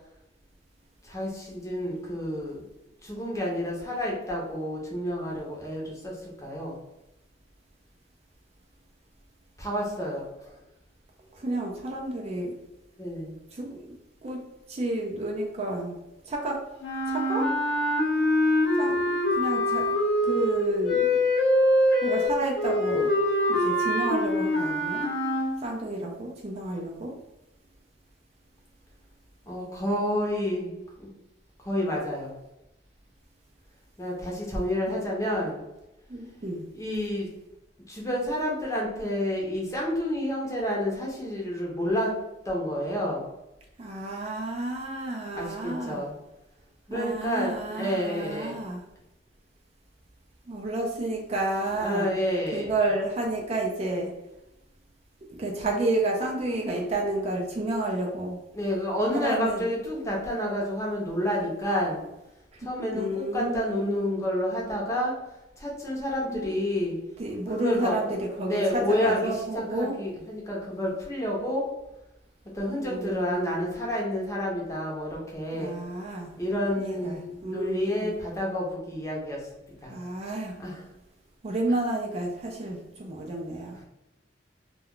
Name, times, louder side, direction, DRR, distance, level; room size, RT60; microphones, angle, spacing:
voice 1, 1.0-2.7 3.0-6.8 9.6-10.6 13.0-13.3 29.5-31.1 31.6-32.4 34.0-35.6 36.7-37.3 37.9-42.1 42.4-43.3 45.3-46.2 46.9-48.5 51.8-52.7 58.5-62.0 62.6-65.1 65.6-67.0 67.5-68.1 68.4-71.7 72.5-75.8 76.4-80.0 80.6-80.8, left 1 dB, 15° left, -3 dB, 0.6 m, -29 dB
voice 2, 11.2-12.5 13.5-13.9 14.2-14.4 14.7-16.0 16.2-16.6 17.1-17.5 18.8-20.0 20.2-21.2 22.0-23.1 23.5-25.0 25.6-27.1 34.9-35.0 36.1-36.7 43.8-46.0 46.9-48.8 50.5-52.2 52.5-54.1 55.3-58.4 59.1-59.6 62.8-64.2 66.3-66.5 67.2-70.0 72.8-73.6 75.5-76.3 76.8-78.1 79.9-80.6 81.4-83.8, right 2 dB, 35° right, 0 dB, 0.4 m, -31 dB
sound 1, 16.8-25.5, left 1 dB, 75° left, 0.7 m, -24 dB
2.2 x 2.2 x 3.6 m, 0.91 s
head